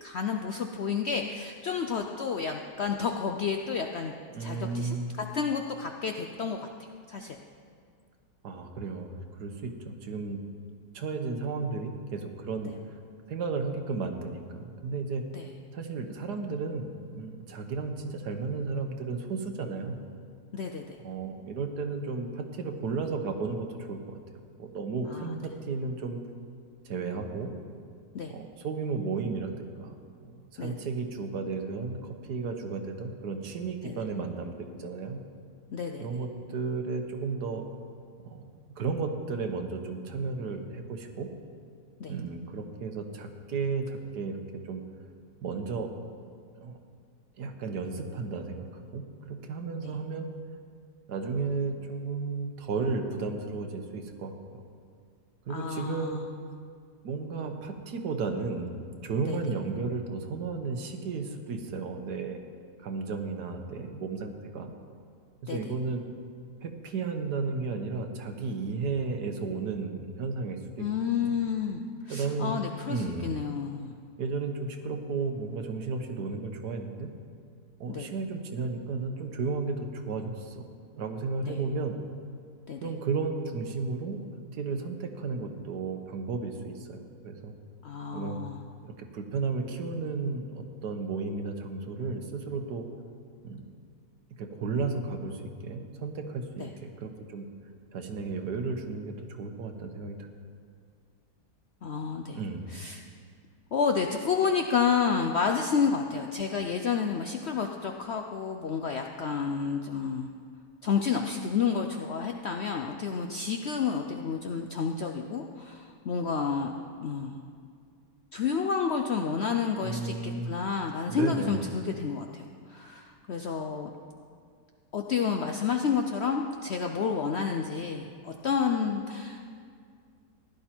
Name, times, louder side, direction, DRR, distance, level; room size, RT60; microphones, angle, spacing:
voice 1, 0.0-4.1 4.4-7.4 15.3-15.5 20.5-21.0 25.1-25.3 28.1-28.3 30.6-30.7 33.9-34.0 35.7-36.1 42.0-42.1 49.8-49.9 55.5-56.2 59.3-59.4 65.5-65.6 70.8-71.8 72.1-73.9 77.9-78.1 81.5-81.6 82.7-82.8 87.8-88.6 96.6-96.7 101.8-102.4 102.7-103.0 103.7-110.3 110.8-116.7 117.0-117.4 118.3-123.9 124.9-129.5, left 6 dB, 65° left, 4 dB, 0.6 m, -30 dB
voice 2, 4.3-5.2 8.4-10.4 10.9-13.0 13.3-15.2 15.7-20.0 21.0-24.2 24.6-26.2 26.8-27.6 28.3-35.2 36.0-37.6 38.2-41.3 42.1-44.4 44.6-44.8 45.4-45.9 46.6-46.8 47.4-50.3 51.1-54.6 55.4-56.2 57.0-62.4 62.8-64.7 65.4-66.0 66.6-70.9 71.2-71.3 72.1-72.5 72.9-73.3 74.2-77.1 77.8-80.6 81.0-82.0 82.8-84.2 84.5-87.5 88.1-88.4 88.8-92.8 93.4-93.7 94.4-97.5 97.9-100.2 102.3-102.6 119.8-120.5 121.1-121.6, right 4 dB, 75° right, 5 dB, 1.6 m, -33 dB
15.5 x 11.0 x 4.4 m, 2.2 s
omnidirectional pair, 1.7 m